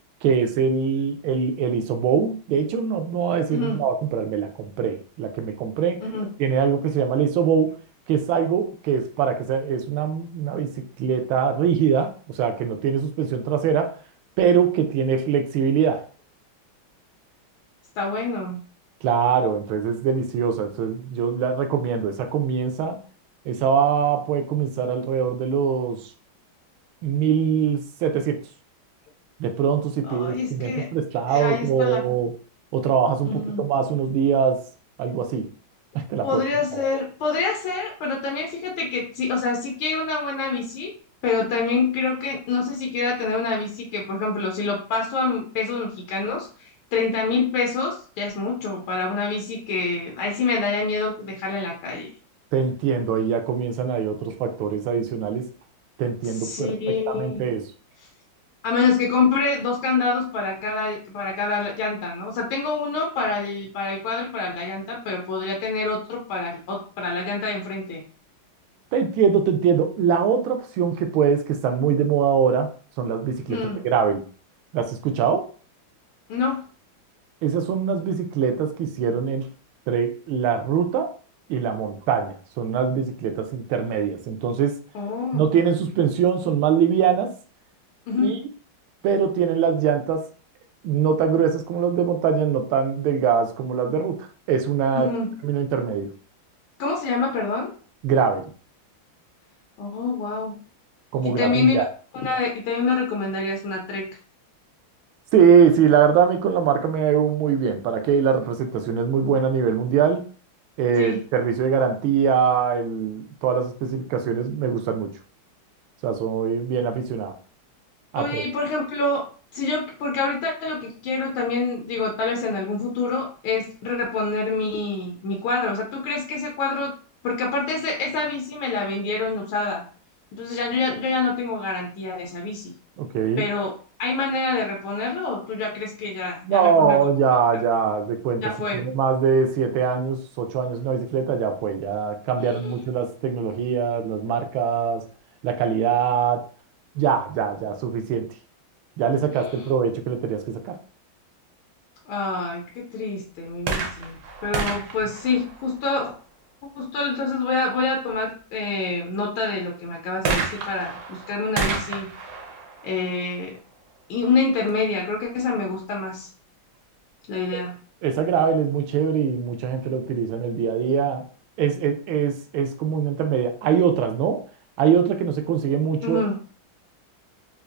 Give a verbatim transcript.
que es el, el, el Isobow. De hecho, no, no voy a decir me la voy a comprar, me la compré. La que me compré Ujú, tiene algo que se llama el Isobow, que es algo que es para que sea, es una, una bicicleta rígida, o sea, que no tiene suspensión trasera, pero que tiene flexibilidad. está bueno. Claro, entonces es deliciosa. Entonces yo la recomiendo. Esa comienza, esa va- puede comenzar alrededor de los mil setecientos. De pronto, si pides Ay, es quinientos que eh, prestados ahí está la... o, o trabajas un poquito Ujú. más unos días, algo así, te la puedes Podría comprar. ser, podría ser, pero también fíjate que sí, o sea, sí quiero una buena bici, pero también creo que no sé si quiera tener una bici que, por ejemplo, si lo paso a pesos mexicanos, treinta mil pesos ya es mucho para una bici que ahí sí me daría miedo dejarla en la calle. Te entiendo, ahí ya comienzan ahí otros factores adicionales. Te entiendo Sí, perfectamente eso. a menos que compre dos candados para cada, para cada llanta, ¿no? O sea, tengo uno para el, para el cuadro y para la llanta, pero podría tener otro para, para la llanta de enfrente. Te entiendo, te entiendo. La otra opción que puedes, que están muy de moda ahora, son las bicicletas de Mm, gravel. ¿Las has escuchado? no. Esas son unas bicicletas que hicieron entre la ruta y la montaña. Son unas bicicletas intermedias. Entonces, no Oh. tienen suspensión, son más livianas, Ujú. y, pero tienen las llantas no tan gruesas como las de montaña, no tan delgadas como las de ruta. Es una, es un Ujú. camino intermedio. ¿Cómo se llama, perdón? Gravel, Oh, wow. como Y también me, gravilla. una de- y también me recomendarías una Trek. Sí, sí, la verdad a mí con la marca me ha ido muy bien. Para que la representación es muy buena a nivel mundial. El Sí. servicio de garantía, el- todas las especificaciones me gustan mucho. O sea, soy bien aficionado a Oye, y todo. por ejemplo, si yo, porque ahorita lo que quiero también, digo, tal vez en algún futuro, es reponer mi, mi cuadro. O sea, ¿tú crees que ese cuadro, porque aparte ese- esa bici me la vendieron usada, entonces ya, yo, ya, yo ya no tengo garantía de esa bici, Ok. pero ¿hay manera de reponerlo o tú ya crees que ya, ya mejor me No, compro ya, otra? ya, de cuenta, Ya si tiene fue. más de siete años, ocho años una bicicleta, ya fue, ya cambiaron mucho las tecnologías, las marcas, la calidad, ya, ya, ya, suficiente. Ya le sacaste el provecho que le tenías que sacar. Ay, qué triste, mi bici. Pero pues sí, justo, justo entonces voy a, voy a tomar eh, nota de lo que me acabas de decir para buscarme una bici eh, y una intermedia. Creo que esa me gusta más, la idea. Esa gravel es muy chévere y mucha gente la utiliza en el día a día. Es, es, es, es como una intermedia. Hay otras, ¿no? Hay otra que no se consigue mucho, Ujú.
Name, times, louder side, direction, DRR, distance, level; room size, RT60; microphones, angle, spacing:
voice 1, 0.2-6.0 6.4-7.7 8.1-10.7 11.0-13.9 14.4-16.0 19.0-23.0 23.5-26.0 27.0-28.4 29.4-32.3 32.7-34.6 35.0-35.5 35.9-36.4 52.5-55.5 56.0-57.6 68.9-72.7 73.0-73.6 73.8-74.2 74.7-75.5 77.4-79.5 79.9-81.1 81.5-84.8 85.3-87.3 88.2-88.4 89.0-90.2 90.8-95.1 95.4-96.1 98.0-98.5 101.1-101.9 105.3-110.3 110.8-115.1 116.0-117.3 118.1-118.4 133.0-133.5 136.5-145.1 145.4-146.4 146.9-148.3 149.0-150.8 168.0-171.2 171.6-174.4 174.8-176.2, right 7 dB, 80° right, 6 dB, 1.4 m, -22 dB
voice 2, 3.5-3.8 6.0-6.3 18.0-18.6 30.0-30.9 31.3-32.0 33.2-33.6 36.2-40.9 41.2-52.1 56.2-57.5 58.6-68.0 73.5-73.8 76.3-76.6 84.9-85.5 88.1-88.4 94.9-95.4 96.8-97.7 99.8-100.6 101.2-101.8 102.1-104.1 111.0-111.2 118.2-126.9 127.2-129.8 130.3-132.8 133.4-133.7 134.0-137.0 138.4-138.9 142.4-142.7 149.3-149.7 152.1-156.1 156.7-162.1 162.8-163.6 164.1-166.3 167.3-167.7 176.0-176.3, left 4 dB, 85° left, 0 dB, 1.5 m, -26 dB
sound 1, 153.6-156.2 160.2-163.9 164.7-164.8, right 4 dB, 65° right, 1.1 m, -30 dB
4.4 x 2.5 x 2.5 m, 0.40 s
omnidirectional pair, 2.2 m